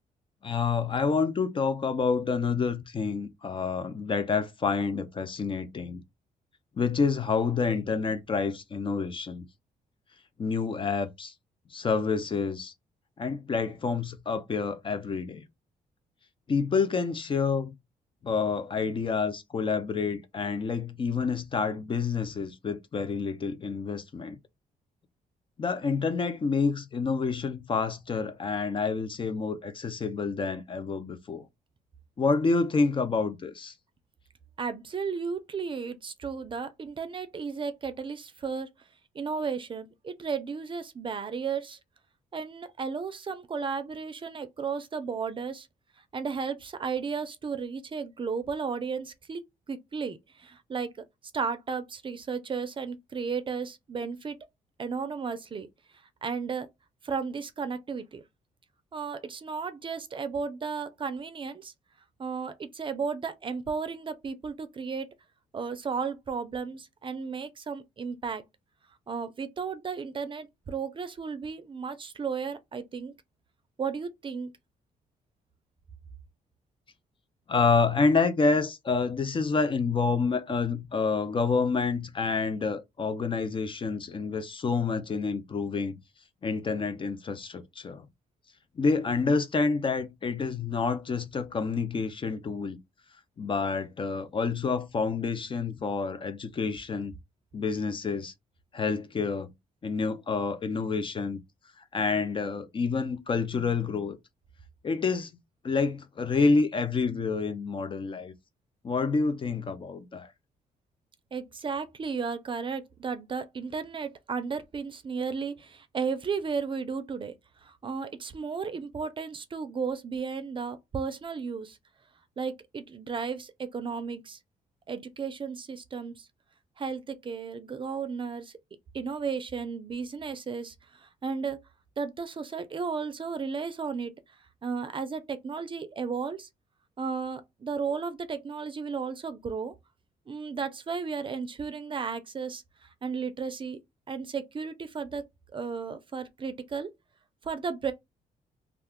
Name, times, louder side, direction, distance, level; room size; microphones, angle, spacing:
voice 1, 0.4-6.0 6.8-9.5 10.4-11.3 11.7-12.7 13.2-15.4 16.5-17.7 18.2-24.4 25.6-31.5 32.2-33.7 77.5-86.0 86.4-88.1 88.8-92.8 93.4-97.1 97.5-98.3 98.7-99.5 99.8-101.4 101.9-104.2 104.8-105.3 105.6-108.3 108.8-110.3, left 4 dB, 35° left, 0.5 m, -28 dB
voice 2, 34.6-38.7 39.1-41.8 42.3-45.7 46.1-49.4 49.7-50.9 51.3-54.4 54.8-55.7 56.2-56.7 57.0-58.2 58.9-61.7 62.2-65.1 65.5-68.4 69.1-73.1 73.8-74.5 111.3-117.3 117.6-121.8 122.4-124.4 124.9-126.3 126.8-128.5 128.9-131.6 132.0-134.1 134.6-136.5 137.0-139.7 140.3-143.8 144.1-145.2 145.5-146.9 147.4-147.9, right 5 dB, 35° right, 0.5 m, -34 dB
2.4 x 2.2 x 3.6 m
cardioid pair, 90°, 15 cm